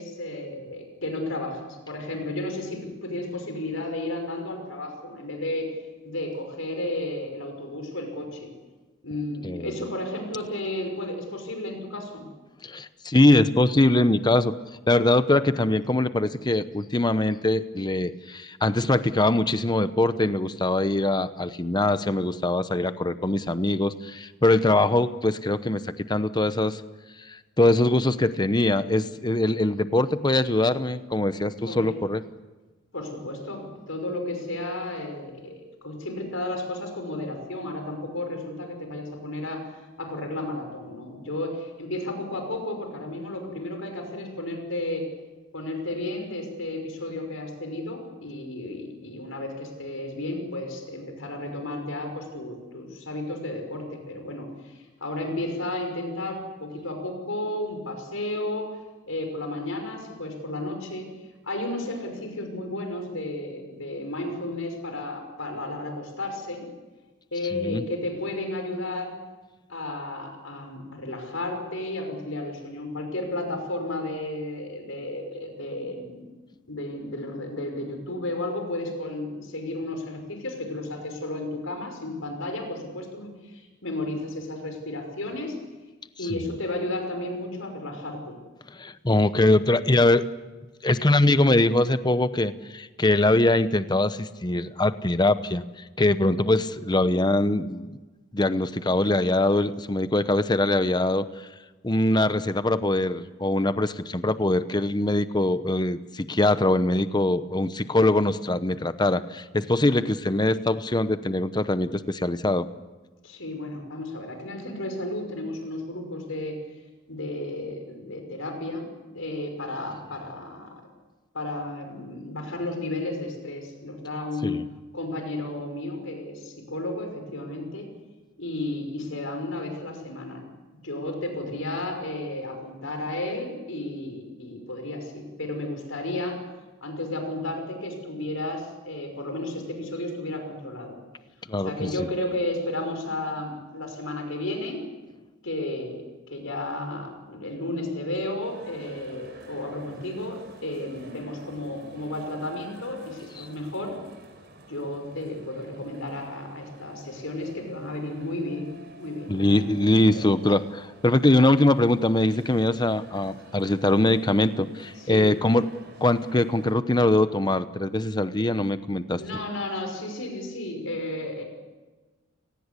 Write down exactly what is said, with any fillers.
eh, que no trabajas. Por ejemplo, yo no sé si tú tienes posibilidad de ir andando al trabajo en vez de, de coger eh, el autobús o el coche. Mm, ¿Eso, por ejemplo, te puede, es posible en tu caso? Sí, es posible en mi caso. La verdad, doctora, que también como le parece que últimamente le... Antes practicaba muchísimo deporte y me gustaba ir a, al gimnasio, me gustaba salir a correr con mis amigos, pero el trabajo pues creo que me está quitando todas esas, todos esos gustos que tenía. Es, el, el deporte puede ayudarme, como decías tú, solo correr. Por supuesto, todo lo que sea, eh, siempre te da las cosas con moderación. Ahora tampoco resulta que te vayas a poner a, a correr la maratón, ¿no? Yo empieza poco a poco, porque ahora mismo lo primero que hay que hacer es ponerte, ponerte bien de este episodio que has tenido y, y una vez que estés bien, pues empezar a retomar ya pues, tu, tus hábitos de deporte. Pero bueno, ahora empieza a intentar poquito a poco un paseo eh, por la mañana, si puedes por la noche. Hay unos ejercicios muy buenos de, de mindfulness para, para acostarse eh, sí. que te pueden ayudar a, a relajarte y a conciliar el sueño. En cualquier plataforma de, de, de, de, de, de, de YouTube o algo puedes conseguir unos ejercicios que tú los haces solo en tu cama, sin pantalla, por supuesto. Memorizas esas respiraciones y sí. eso te va a ayudar también mucho a relajarte. Ok, doctora. Y a ver, es que un amigo me dijo hace poco que, que él había intentado asistir a terapia, que de pronto pues lo habían diagnosticado, le había dado, el, su médico de cabecera le había dado una receta para poder, o una prescripción para poder que el médico, el psiquiatra o el médico o un psicólogo nos tra- me tratara. ¿Es posible que usted me dé esta opción de tener un tratamiento especializado? Sí, bueno, vamos a ver, aquí en el centro de salud tenemos unos grupos de, de, de terapia eh, para, para, para bajar los niveles de estrés. Los da un sí. compañero mío que es psicólogo, efectivamente, y, y se dan una vez a la semana. Yo te podría eh, apuntar a él y, y podría sí, pero me gustaría, antes de apuntarte, que estuvieras, eh, por lo menos este episodio estuviera controlado. Claro o sea que, que yo sí. creo que esperamos a la semana que viene, que, que ya el lunes te veo eh, o hablo contigo, eh, vemos cómo, cómo va el tratamiento y si estás mejor, yo te puedo recomendar a, a estas sesiones que te van a venir muy bien. Muy bien. Listo, doctora. Perfecto. Y una última pregunta. Me dijiste que me ibas a, a, a recetar un medicamento. Eh, ¿cómo, cuánto, qué, ¿Con qué rutina lo debo tomar? ¿Tres veces al día? No me comentaste. No, no, no. Sí, sí, sí.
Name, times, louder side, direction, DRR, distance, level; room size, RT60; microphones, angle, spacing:
voice 1, 0.0-5.7 6.0-8.5 9.0-12.3 31.6-31.9 32.9-39.7 40.0-45.1 45.5-58.8 59.1-61.1 61.4-66.7 67.3-69.2 69.7-76.2 76.7-85.6 86.2-88.4 113.2-116.6 117.1-120.8 121.3-124.6 124.9-127.9 128.4-130.5 130.8-136.4 136.8-141.0 141.6-144.8 145.4-154.0 154.7-158.7 159.0-159.7 160.1-160.2 165.0-165.3 169.2-171.4, left 1 dB, 85° left, 5 dB, 5.7 m, -33 dB
voice 2, 9.4-9.7 12.6-14.6 14.9-26.8 27.2-32.2 67.5-67.8 86.3-86.4 88.8-90.2 90.8-95.6 96.0-98.0 98.3-101.3 101.8-112.7 124.4-124.7 141.5-141.9 159.3-165.7 166.0-169.2, left 2 dB, 20° left, 12 dB, 0.8 m, -22 dB
sound 1, 148.4-166.7, right 1 dB, 55° right, 4.9 m, -49 dB
29.5 x 19.0 x 8.4 m, 1.2 s
head